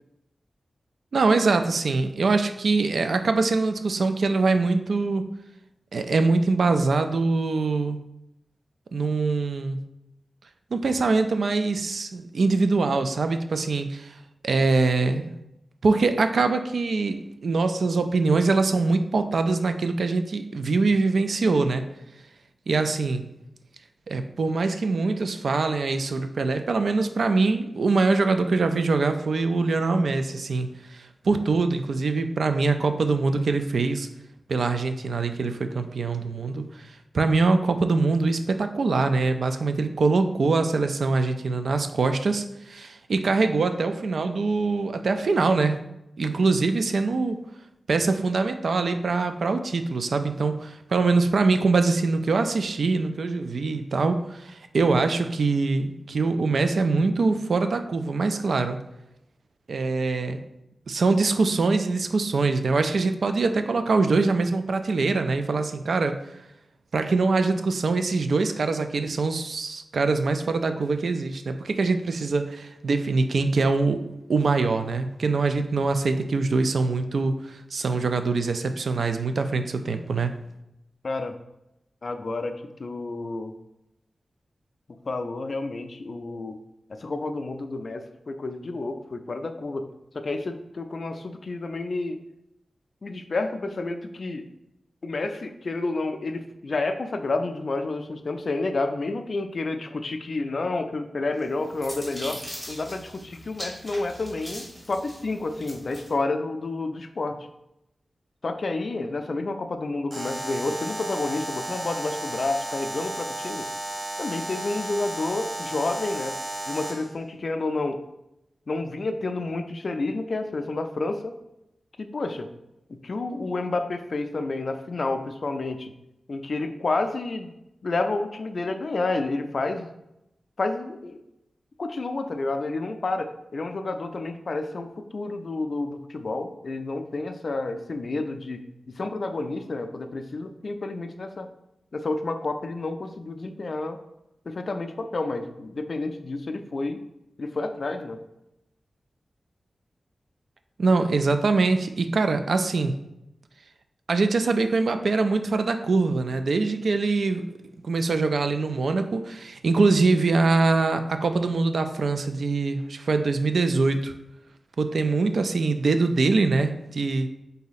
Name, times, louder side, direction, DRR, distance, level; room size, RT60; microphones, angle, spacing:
voice 1, 1.1-5.3 5.9-8.0 8.9-9.8 10.7-14.1 14.4-15.3 15.8-21.8 22.7-23.2 24.1-34.1 34.5-36.9 37.1-45.8 46.2-47.4 47.9-58.8 59.7-60.4 60.9-66.2 66.9-74.0 74.3-80.4 150.8-152.9 154.1-157.5 157.8-164.1 164.8-167.3, right 3 dB, 75° right, 8 dB, 0.3 m, -23 dB
voice 2, 81.0-81.4 82.0-83.5 84.9-86.6 86.9-89.9 90.1-92.2 93.0-94.4 95.0-107.4 108.4-113.7 114.2-116.3 116.7-118.0 118.7-121.3 122.0-122.5 122.9-125.9 126.3-127.5 127.8-129.9 130.6-131.2 131.8-138.6 138.9-141.5 141.9-144.0 144.5-147.0 147.4-148.2, left 3 dB, 55° left, 7 dB, 0.4 m, -30 dB
sound 1, 101.4-106.1, equal, ahead, 1.0 m, -41 dB
Alarm, 110.1-117.1, right 1 dB, 45° right, 0.7 m, -33 dB
4.0 x 2.7 x 4.0 m, 0.86 s
wide cardioid pair, 115°, 0 cm